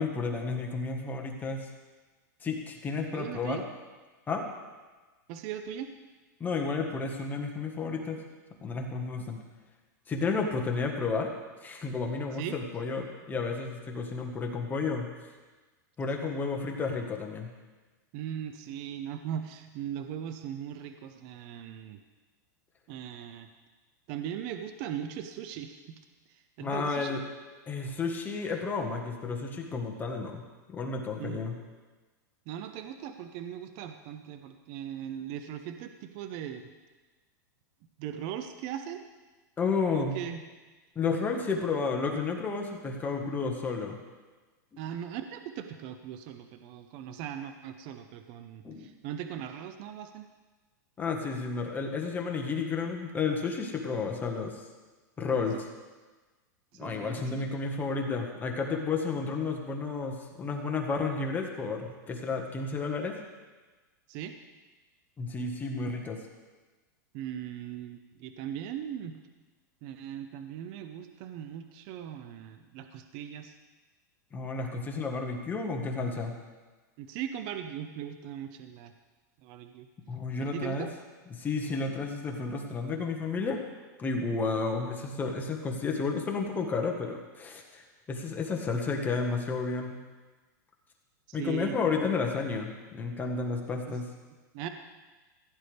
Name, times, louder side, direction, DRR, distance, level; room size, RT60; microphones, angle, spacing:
voice 1, 0.0-1.7 2.4-3.6 4.3-4.4 6.4-8.2 8.6-9.4 10.1-11.3 11.6-15.1 16.0-17.5 26.6-27.2 27.7-30.4 30.7-31.5 39.6-40.2 40.9-44.0 44.7-44.8 48.6-48.9 51.0-54.6 55.2-55.7 56.8-63.2 65.2-66.2 74.3-76.3 80.1-80.9 81.3-83.6 84.0-87.8 88.1-90.0 91.3-94.0, left 4 dB, 15° left, 2 dB, 1.5 m, -32 dB
voice 2, 3.1-3.6 5.3-5.9 12.3-12.6 16.1-16.2 18.1-22.0 22.9-23.5 24.1-26.0 26.3-27.1 31.2-31.4 32.5-36.7 38.0-39.0 39.9-40.4 44.8-50.2 55.5-55.6 56.7-57.5 64.1-64.4 65.8-65.9 67.1-69.2 69.8-73.5 77.0-78.9 79.4-79.9 80.4-80.9 91.3-91.8 93.9-94.0 94.5-94.7, right 10 dB, 50° right, 8 dB, 0.7 m, -39 dB
15.5 x 10.0 x 3.5 m, 1.3 s
supercardioid pair, 135°, 10 cm